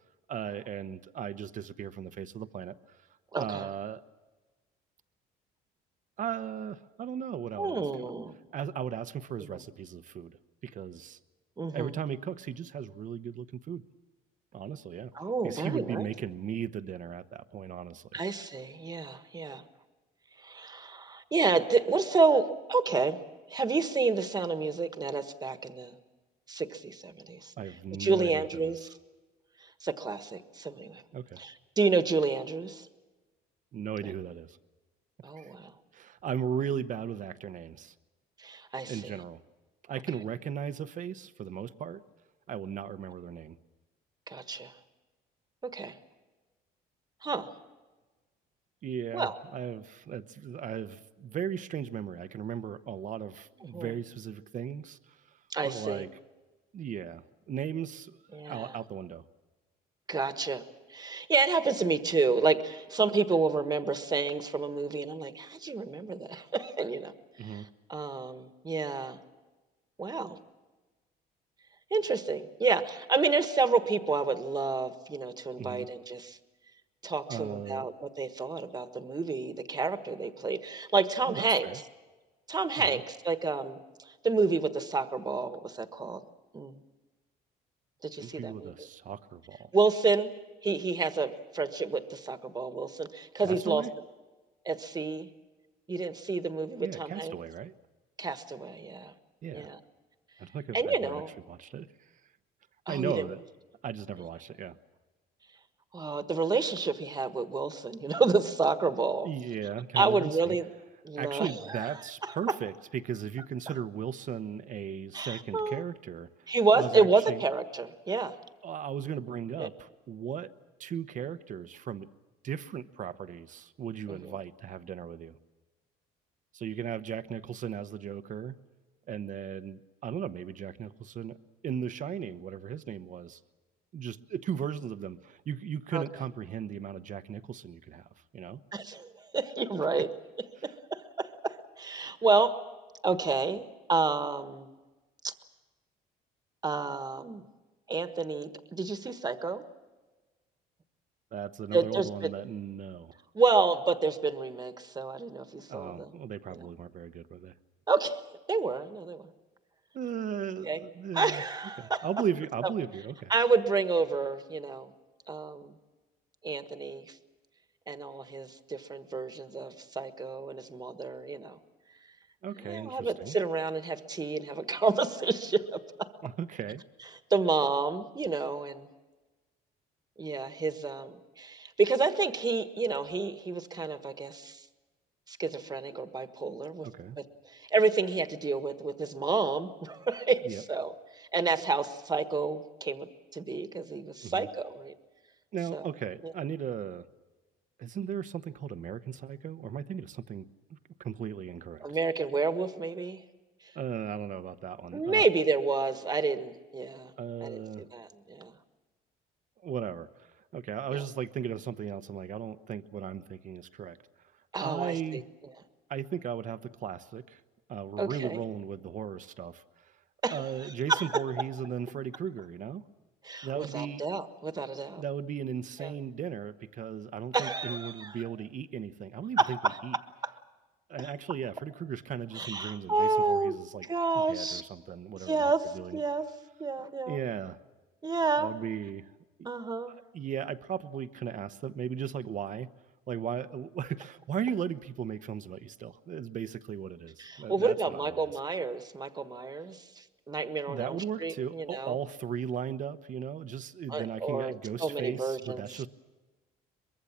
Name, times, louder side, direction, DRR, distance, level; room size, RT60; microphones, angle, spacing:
voice 1, 0.3-3.0 3.4-4.0 6.2-8.1 8.5-11.2 11.7-13.8 14.5-15.1 15.4-18.2 27.6-28.9 31.1-31.4 33.7-34.6 35.4-35.5 35.9-37.9 38.9-39.4 39.8-42.0 42.5-43.6 48.8-56.1 56.7-59.2 67.4-67.7 75.6-75.9 77.3-77.9 81.3-81.8 82.8-83.0 88.2-89.7 93.4-93.9 96.8-97.7 99.4-99.7 100.4-101.2 101.5-102.1 102.9-103.5 103.8-104.8 109.2-110.6 111.2-117.4 118.6-120.5 120.8-122.1 122.4-125.4 126.5-128.6 129.1-131.4 131.6-133.4 133.9-138.6 140.6-140.7 151.3-153.2 155.7-157.5 159.9-161.4 161.8-163.3 172.4-173.4 176.2-176.8 186.8-187.2 190.5-190.6 194.2-194.5 195.5-197.1 197.8-201.8 203.7-205.2 207.2-207.9 209.6-214.0 214.6-215.2 215.9-217.4 217.7-220.0 220.3-222.8 223.4-224.0 225.0-230.0 230.9-233.9 234.3-236.0 237.1-237.6 238.4-239.1 239.4-239.5 239.9-242.7 243.1-248.3 250.7-255.9, right 8 dB, 50° right, 13 dB, 0.9 m, -37 dB
voice 2, 3.3-3.7 7.6-8.3 9.4-9.6 11.6-11.9 15.1-16.0 18.1-19.6 20.4-23.2 23.5-25.9 26.5-27.5 28.0-28.9 29.6-31.0 31.4-32.9 35.2-35.7 38.4-39.1 44.3-44.7 45.7-46.0 47.2-47.5 49.1-49.3 53.7-53.9 55.5-56.0 58.3-58.7 60.1-60.6 60.9-67.1 67.4-67.6 67.9-69.2 70.0-70.4 71.9-76.4 77.0-77.9 78.2-81.7 82.5-83.8 84.1-86.2 86.5-86.8 88.0-88.7 89.7-90.3 90.6-93.8 94.6-95.3 95.9-97.3 98.2-99.1 99.5-99.8 100.7-101.3 102.9-103.3 105.9-109.3 109.9-110.6 111.0-111.9 112.2-112.3 115.1-115.8 116.5-118.3 119.6-119.7 124.1-124.3 135.9-136.0 138.7-140.1 140.6-142.6 143.0-143.6 143.9-144.7 145.2-145.3 146.6-147.4 147.9-149.6 151.7-152.3 153.3-156.1 156.5-156.7 157.9-159.3 160.6-160.8 161.1-162.1 163.3-164.9 165.3-165.7 166.4-167.2 167.9-171.6 172.6-176.1 177.3-178.9 180.2-184.6 185.3-186.9 187.2-193.1 193.3-194.9 195.7-195.9 196.2-196.3 201.8-203.2 204.9-207.1 207.4-208.5 210.9-211.0 214.5-215.2 218.0-218.4 220.2-220.4 220.9-221.0 223.2-225.0 225.8-225.9 227.3-228.2 229.4-229.8 230.2-230.3 231.0-231.1 232.3-233.6 233.9-234.6 235.2-235.6 235.9-236.2 236.6-237.2 238.0-238.5 239.4-239.9 247.2-251.9 253.9-254.5 254.8-255.8, right 4 dB, 25° right, 10 dB, 1.4 m, -30 dB
23.5 x 22.5 x 7.3 m, 1.2 s
cardioid pair, 110°, 17 cm